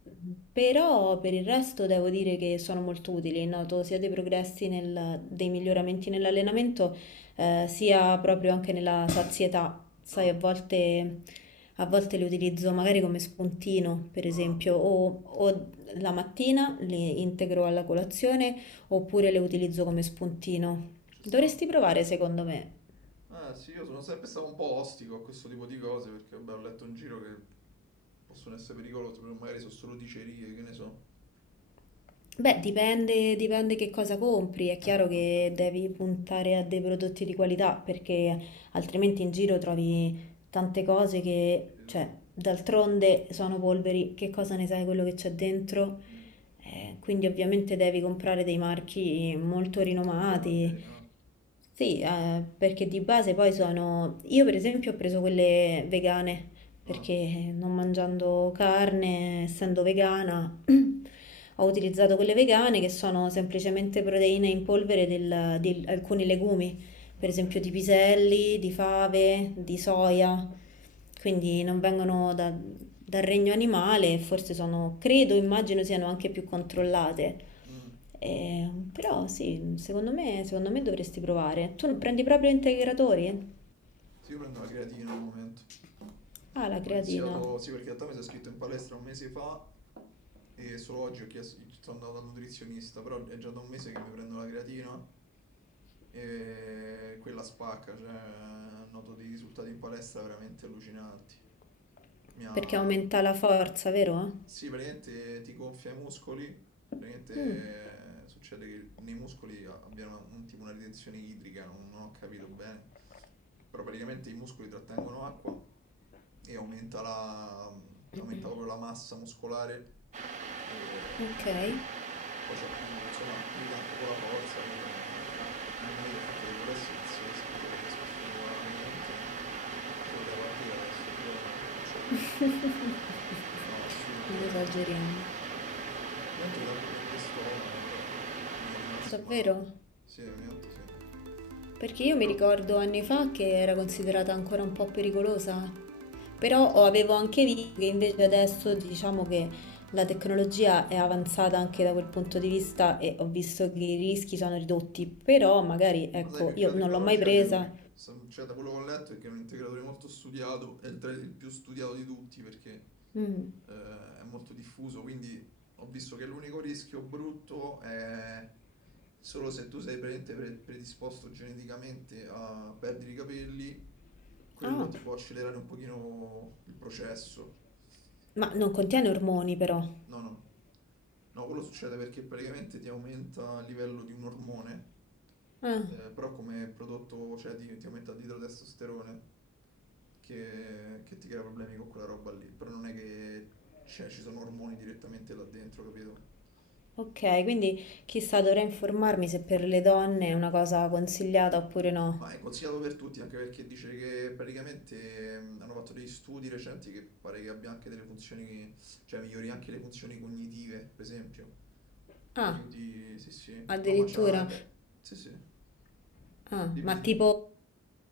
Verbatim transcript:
Però per il resto devo dire che sono molto utili, noto sia dei progressi nel- dei miglioramenti nell'allenamento, eh, sia proprio anche nella sazietà. Sai, a volte, a volte li utilizzo magari come spuntino, per esempio, o, o la mattina li integro alla colazione oppure le utilizzo come spuntino. Dovresti provare, secondo me. Ah sì, io sono sempre stato un po' ostico a questo tipo di cose perché vabbè, ho letto in giro che possono essere pericolose, però magari sono solo dicerie, che ne so. Beh, dipende, dipende che cosa compri. È chiaro che devi puntare a dei prodotti di qualità perché altrimenti in giro trovi tante cose che, cioè, d'altronde sono polveri, che cosa ne sai quello che c'è dentro? Eh, quindi ovviamente devi comprare dei marchi molto rinomati. Affidabili, ah. Sì, eh, perché di base poi sono... Io per esempio ho preso quelle vegane, Ah, perché non mangiando carne, essendo vegana, ho utilizzato quelle vegane che sono semplicemente proteine in polvere del- di alcuni legumi, per esempio di piselli, di fave, di soia, quindi non vengono da- dal regno animale e forse sono, credo, immagino siano anche più controllate. mm. Eh, però sì, secondo me, secondo me dovresti provare. Tu non prendi proprio integratori? Sì, io prendo la creatina al momento. Ah, la Ho creatina. iniziato, sì, perché in realtà mi sono iscritto in palestra un mese fa e solo oggi ho chiesto, sono andato dal nutrizionista, però è già da un mese che mi prendo la creatina e quella spacca, cioè noto dei risultati in palestra veramente allucinanti. Mi Perché ha... aumenta la forza, vero? Sì, praticamente ti gonfia i muscoli, praticamente Mm. eh, succede che nei muscoli abbiano un tipo una ritenzione idrica, non, non ho capito bene, però praticamente i muscoli trattengono acqua e aumenta la, aumenta proprio la massa muscolare Ok. e poi c'è più, insomma, più anche con la forza, e non io ho fatto dei progressi pazzeschi, io riesco a fare veramente, solo da partire adesso, però non ce la faccio. No, assurdo Non veramente. esageriamo. Ovviamente mi dà un po' di stomaco, però in linea di massima, Davvero? sì, ovviamente sì. Perché io mi Però, ricordo anni fa che era considerata ancora un po' pericolosa, però ho- avevo anche visto che invece adesso diciamo che la tecnologia è avanzata anche da quel punto di vista e ho visto che i rischi sono ridotti, però magari ma sai ecco, che io la non l'ho mai tecnologia che, presa. cioè da quello che ho letto è che è un integratore molto studiato, è il, tra- il più studiato di tutti perché Mm. eh, è molto diffuso, quindi ho visto che l'unico rischio brutto è solo se tu sei praticamente pre- predisposto geneticamente a perdere i capelli, quello Ah, ti può accelerare un pochino il processo. ma non contiene ormoni però. No, no, no, quello succede perché praticamente ti aumenta il livello di un ormone, Ah, eh, però come prodotto, cioè ti, ti aumenta l'idrotestosterone che, che ti crea problemi con quella roba lì, però non è che cioè, ci sono ormoni direttamente là dentro, capito? ok, quindi chissà, dovrei informarmi se per le donne è una cosa consigliata oppure no. Ma è consigliato per tutti anche perché dice che praticamente mh, hanno fatto degli studi recenti che pare che abbia anche delle funzioni, cioè migliori anche le funzioni cognitive, per esempio. Ti Ah, aiuti, sì sì. No, ma c'ha, addirittura. beh, sì sì. Ah, Dimmi, ma dimmi. tipo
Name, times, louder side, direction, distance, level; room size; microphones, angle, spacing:
voice 1, 0.1-9.8 10.1-11.4 11.8-20.9 21.2-22.7 32.4-40.2 40.5-46.0 46.6-50.8 51.8-56.5 56.9-70.6 71.2-77.4 78.2-83.5 86.5-87.5 102.5-104.4 106.9-107.1 107.3-107.6 115.0-115.1 118.1-118.5 121.2-121.8 132.1-133.6 134.3-135.3 139.1-139.7 141.8-145.8 146.4-157.7 163.1-163.5 174.6-174.9 178.4-179.9 185.6-186.0 197.0-202.2 212.4-212.6 213.7-214.6 216.5-217.3, left 4 dB, 35° left, 0.4 m, -27 dB
voice 2, 21.2-21.5 23.3-27.4 28.3-31.0 41.8-42.1 46.1-46.3 50.2-51.0 56.8-57.1 59.6-59.7 67.2-67.4 69.6-69.7 72.0-72.2 77.6-78.0 84.2-85.6 86.8-89.6 90.6-95.0 96.1-101.4 102.3-103.1 104.5-106.6 107.0-112.8 113.1-113.2 113.7-115.6 116.4-119.8 120.7-121.7 122.5-129.3 130.0-132.6 133.6-135.0 135.5-135.6 136.4-138.1 138.5-139.5 140.1-140.9 142.2-142.3 156.2-157.7 158.0-162.8 163.7-165.4 165.8-168.5 169.2-173.8 174.6-177.5 177.9-178.0 180.1-180.4 181.3-184.8 185.9-189.2 190.2-193.4 193.9-196.2 202.2-211.5 212.4-214.6 215.0-215.4 216.7-217.1, right 2 dB, 75° right, 1.2 m, -42 dB
sound 1, 79.9-80.0 80.4-81.9 82.2-83.5 84.1-87.1 87.3-87.7 88.2-88.4 88.8-89.1 89.5-91.1 92.6-93.0 93.5-93.6 93.8-94.2, right 3 dB, 50° right, 1.0 m, -51 dB
sound 2, 120.1-139.1, right 4 dB, 35° right, 0.5 m, -39 dB
sound 3, 140.3-153.0, right 3 dB, 90° right, 0.5 m, -46 dB
6.1 x 5.3 x 3.9 m
head